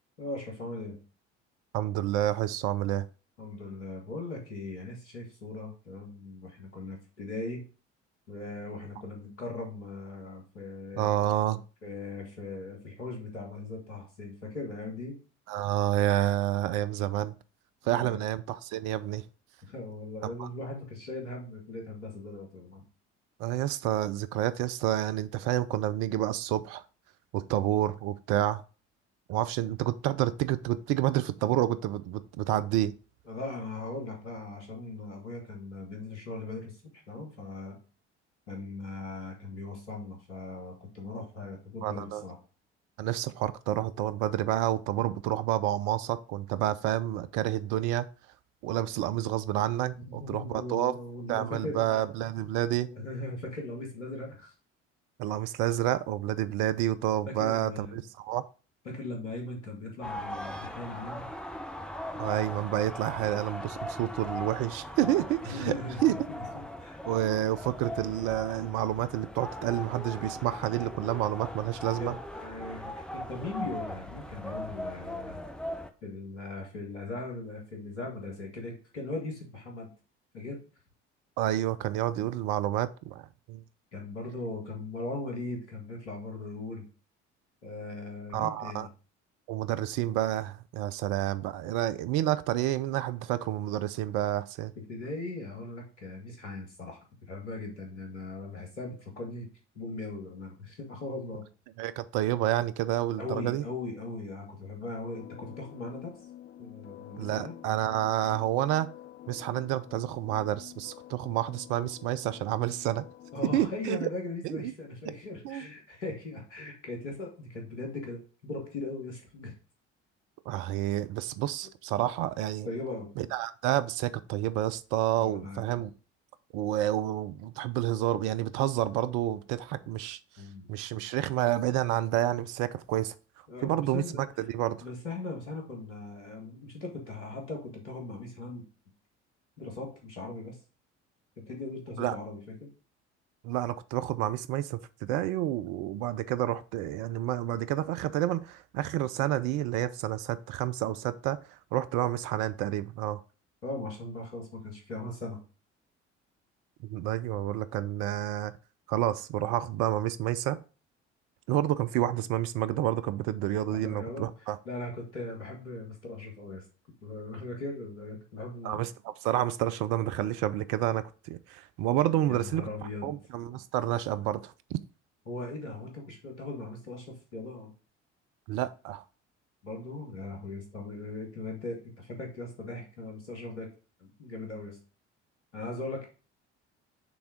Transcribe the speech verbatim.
يا أشرف عامل إيه؟ الحمد لله. حاسه عامل ايه؟ الحمد لله. بقول لك إيه، أنا لسه شايف صورة تمام وإحنا كنا في ابتدائي و- وإحنا كنا بنتكرم آه، في اه. في في في الحوش بتاع مدرسة طه حسين، فاكر الأيام دي؟ اه يا ايام زمان. في احلى من ايام تحسين يا ابني. والله أما الواحد ما كانش شايل هم كلية هندسة دلوقتي والله. اه يا اسطى، ذكريات يا اسطى، يعني انت فاهم كنا بنيجي بقى الصبح والطابور وبتاع. وما اعرفش انت كنت بتحضر التيكت، كنت بتيجي بدري في الطابور ولا كنت بت- بت- بتعديه؟ لا أنا هقول لك، لا عشان أبويا كان بينزل الشغل بدري الصبح تمام، فكان آه، كان بيوصلنا، فكنت بروح على طول انا بدري لا، الصراحة. انا نفس الحوار، كنت اروح الطابور بدري بقى، والطابور بتروح بقى بعماصك وانت بقى فاهم كاره الدنيا، ولابس القميص غصب عنك، وتروح بقى تقف تعمل وفاكر بقى بلادي بلادي. فاكر القميص الأزرق. القميص الازرق وبلادي بلادي، وتقف فاكر بقى تمرين لما الصباح. فاكر لما أيمن كان بيطلع يحاول يجيبنا. ايمن بقى يطلع يحيي القلم بص- بصوته الوحش. و- وفكرة ال- المعلومات اللي بتقعد تتقال محدش بيسمعها، دي اللي كلها معلومات ملهاش لازمة. انت مين بيقول مين كان بيقول آه، في ال في الإذاعة في الإذاعة المدرسية كده، كان الواد يوسف محمد، فاكر؟ ايوه كان يقعد يقول المعلومات. كان برضه كان مروان وليد كان بيطلع برضه يقول. آه مين تاني؟ اه. ومدرسين بقى يا سلام بقى، إيه رأيك- مين اكتر، ايه مين حد فاكره من المدرسين بقى يا حسين؟ في ابتدائي أقول لك آه، ميس حنان، الصراحة كنت بحبها جدا، أنا بحسها بتفكرني بأمي أوي بأمانة. آه والله. هي كانت طيبة يعني كده أوي للدرجة أوي دي؟ أوي أوي، أنا كنت بحبها أوي. أنت كنت بتاخد معانا درس آه، مع ميس لا حنان؟ انا، هو انا ميس حنان دي انا كنت عايز اخد معاها درس، بس كنت باخد مع واحدة اسمها ميس ميس عشان اعمل السنة. اه ايوه انا فاكر ميس ميس، انا فاكر. هي كانت يا اسطى، دي كانت بجد كانت خبره كتير قوي يا اسطى بجد. آه، هي بس بص بصراحة بس يعني، طيبه قوي. بعيد عنها بس هي كانت طيبة يا اسطى، اه ده حقيقي. وفاهم و- وبتحب الهزار، يعني بتهزر برضو وبتضحك، مش مم. مش مش رخمة بعيدا عن ده يعني، بس هي كانت كويسة. في آه، برضو بس ميس ماجدة دي برضو. بس احنا بس احنا كنا، مش انت كنت حتى كنت بتاخد مع ميس حنان دراسات مش عربي بس، بتدي دروس دراسات لا وعربي، فاكر؟ لا، انا كنت باخد مع ميس ميسن في ابتدائي، وبعد كده رحت يعني، ما بعد كده في اخر تقريبا اخر سنة دي اللي هي في سنة ستة خمسة او ستة، رحت بقى مع ميس حنان تقريبا اه. اه ما عشان بقى خلاص ما كانش في عمل سنه. ايوه بقول لك كان آه، خلاص بروح اخد بقى مع ميس ميسة. برضه كان في واحدة اسمها ميس ماجدة برضه كانت بتدي رياضة، دي ده اللي انا كنت رياضه. بحبها. لا انا كنت بحب مستر اشرف قوي يا اسطى، كنت فاكر كنت انا بحب. مست... بصراحة مستر اشرف ده ما دخليش قبل كده، انا كنت، ما برضه من يا المدرسين اللي نهار كنت ابيض. بحبهم كان مستر نشأت برضه. هو ايه ده، هو انت مش بتاخد مع مستر اشرف رياضه لا برضه؟ يا لهوي يا اسطى، انت انت انت فاتك يا اسطى ضحك، انا مستر اشرف ده جامد قوي يا اسطى. انا عايز اقول لك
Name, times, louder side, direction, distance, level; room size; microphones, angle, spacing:
voice 1, 0.2-1.0 3.4-7.7 8.3-11.1 11.8-15.2 17.9-18.2 19.7-22.8 33.3-37.8 38.5-42.4 49.9-51.8 52.9-54.5 57.3-58.0 58.9-61.4 65.4-67.0 72.0-75.4 76.0-79.9 80.3-80.6 83.9-86.8 87.6-88.9 94.9-97.0 97.3-99.5 99.8-101.4 103.2-106.1 106.6-107.5 113.3-119.5 122.6-123.1 125.2-125.6 130.4-130.7 133.5-134.3 134.8-138.6 139.6-140.6 141.4-142.7 153.6-155.4 163.7-166.6 167.0-168.8 172.3-173.1 175.3-177.7 179.6-183.7 184.0-184.8 185.5-186.0, left 2 dB, 85° left, 1.7 m, -39 dB
voice 2, 1.7-3.1 11.0-11.6 15.5-17.3 17.8-19.2 20.2-20.5 23.4-26.8 27.3-28.6 29.3-32.9 41.8-42.2 43.0-48.1 48.6-50.9 51.3-52.9 55.2-58.4 62.2-66.1 67.0-72.1 81.4-83.6 88.3-88.9 89.5-94.7 101.8-103.6 107.2-108.9 109.3-113.0 113.5-114.1 114.4-114.7 115.4-115.6 120.5-122.7 123.2-125.9 126.5-130.2 130.7-133.1 133.6-134.9 142.0-142.2 143.4-153.2 156.8-158.5 158.9-160.6 161.5-164.6 168.6-174.8 178.5-179.0, right 13 dB, 60° right, 0.6 m, -29 dB
sound 1, 60.0-75.9, left 1 dB, ahead, 0.8 m, -39 dB
sound 2, 105.0-113.3, left 11 dB, 30° left, 0.5 m, -49 dB
6.1 x 3.5 x 5.0 m
figure-of-eight pair, 55°, 35 cm